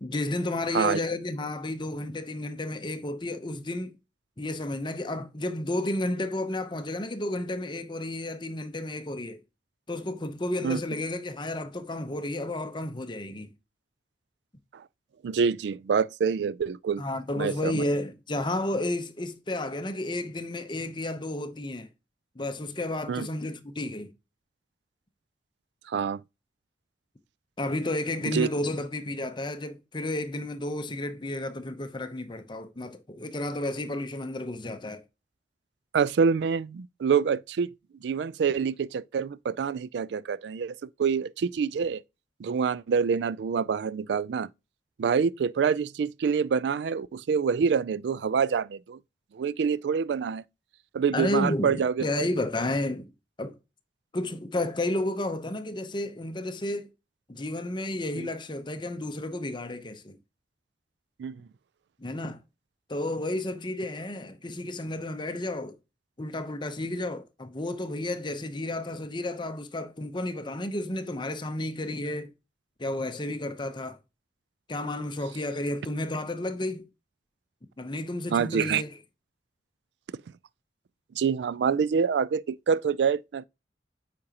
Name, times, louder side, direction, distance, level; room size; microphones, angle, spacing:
voice 1, 0.0-3.9 4.4-9.4 9.9-13.5 17.0-21.9 22.4-24.1 27.6-35.0 51.1-53.1 53.4-53.5 54.1-56.9 57.3-60.2 62.0-62.4 62.9-65.8 66.2-72.3 72.8-74.0 74.7-76.8 77.8-78.9, left 1 dB, 25° left, 0.8 m, -32 dB
voice 2, 15.2-17.0 17.4-17.8 23.1-23.3 25.9-26.2 28.2-28.5 35.9-37.7 38.0-42.0 42.4-44.5 45.0-49.0 49.3-50.4 50.9-52.3 58.2-58.3 61.2-61.4 78.3-78.8 81.1-83.5, right 6 dB, 70° right, 0.3 m, -26 dB
8.7 x 5.0 x 2.9 m
head